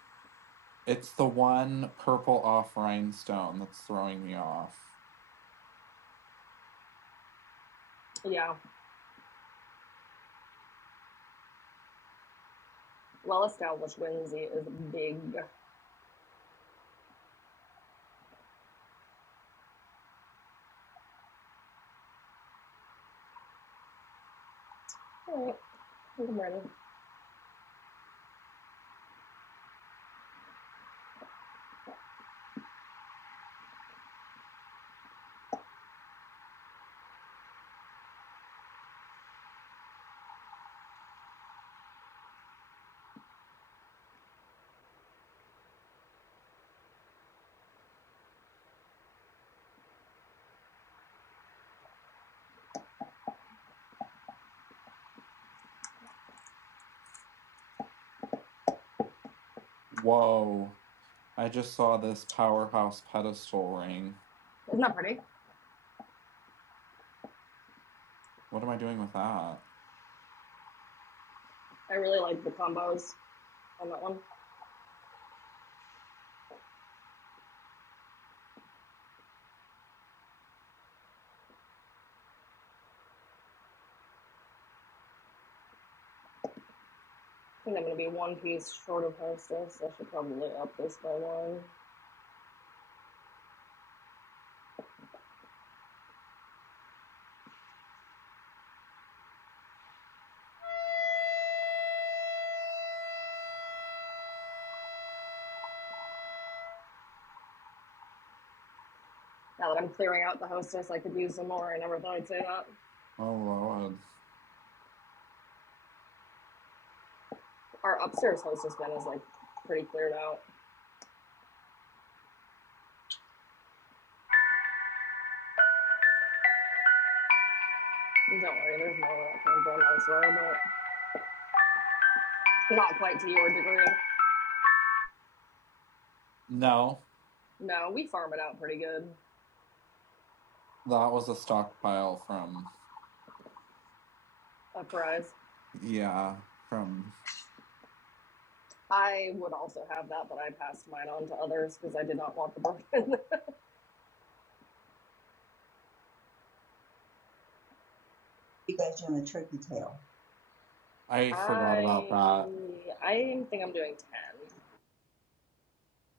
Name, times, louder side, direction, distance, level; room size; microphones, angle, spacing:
voice 1, 0.0-0.9 3.4-3.5 4.4-16.0 16.3-17.3 18.1-18.6 18.9-19.1 19.6-20.3 20.6-43.9 49.9-50.0 50.5-60.1 61.1-61.4 64.1-68.6 69.2-69.3 69.8-80.4 80.8-81.2 81.5-81.6 81.9-113.5 114.3-125.0 125.3-134.1 137.6-139.2 140.7-140.9 142.5-143.6 144.3-145.9 146.7-153.4 161.3-164.8, left 3 dB, 15° left, 0.3 m, -40 dB
voice 2, 0.9-4.7 59.9-60.7 61.4-64.1 68.5-69.6 113.2-114.0 136.5-137.0 140.9-142.7 144.9-145.0 145.7-146.4 146.7-147.1 161.1-162.5, right 11 dB, 70° right, 0.4 m, -30 dB
Wind instrument woodwind instrument, 100.6-106.8, left 5 dB, 80° left, 1.1 m, -35 dB
sound 1, 124.3-135.0, left 3 dB, 50° left, 0.7 m, -27 dB
voice 3, 158.8-160.0, right 2 dB, 15° right, 0.6 m, -36 dB
4.5 x 2.2 x 2.3 m
cardioid pair, 105°, 17 cm